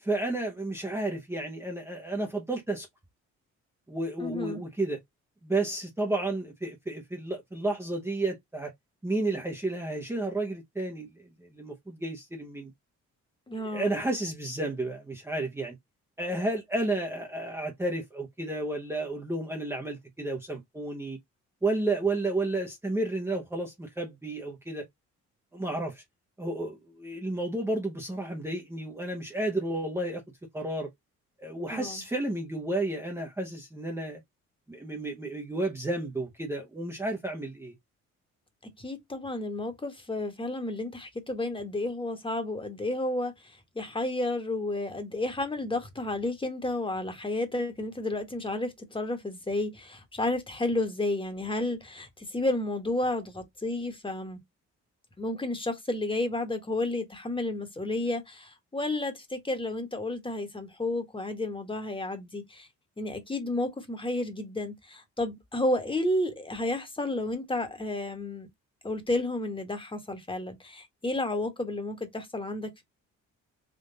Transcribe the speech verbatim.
فأنا مش عارف يعني أنا أ أنا فضّلت أسكت و و اهم. وكده، بس طبعًا في في في الل في اللحظة ديّة ع مين اللي هيشيلها؟ هيشيلها الراجل التاني ال ال اللي المفروض جاي يستلم منّي. أنا آه. حاسس بالذنب بقى، مش عارف يعني أ هل أنا أ أعترف أو كده والّا أقول لهم أنا اللي عملت كده وسامحوني والّا والّا والّا أستمر إن أنا وخلاص مخبّي أو كده؟ ما أعرفش. هو الموضوع برضه بصراحة مضايقني وأنا مش قادر والله آخُد فيه قرار، آآ وحاسس آه. فعلًا من جوّايا أنا حاسس إن أنا م م م م جوّايا بذنب وكده ومش عارف أعمل إيه. أكيد طبعًا الموقف فعلًا من اللي أنت حكيته باين قد إيه هو صعب، وقد إيه هو يحيّر، وقد إيه حامل ضغط عليك أنت وعلى حياتك، إن أنت دلوقتي مش عارف تتصرّف إزاي، مش عارف تحلّه إزاي، يعني هل تسيب الموضوع وتغطّيه ف ممكن الشخص اللي جاي بعدك هو اللي يتحمّل المسؤولية، والّا تفتكر لو أنت قُلت هيسامحوك وعادي الموضوع هيعدّي؟ يعني أكيد موقف محيّر جدًا. طَب هو إيه ال هيحصل لو أنت آمم، قُلت لهم إن ده حصل فعلًا؟ إيه العواقب اللي ممكن تحصل عندك؟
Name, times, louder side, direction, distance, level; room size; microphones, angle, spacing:
voice 1, 0.0-2.9 3.9-5.0 5.4-8.7 9.0-12.7 13.6-15.8 16.2-21.2 21.6-24.9 25.5-26.0 26.4-30.2 30.5-30.9 31.4-34.2 34.7-37.7, right 2 dB, 10° right, 0.8 m, -32 dB
voice 2, 4.2-4.6 13.5-13.9 31.7-32.0 38.8-54.4 55.2-62.7 63.0-68.5 68.8-72.8, left 2 dB, 15° left, 1.3 m, -31 dB
3.8 x 2.5 x 3.8 m
cardioid pair, 90°, 30 cm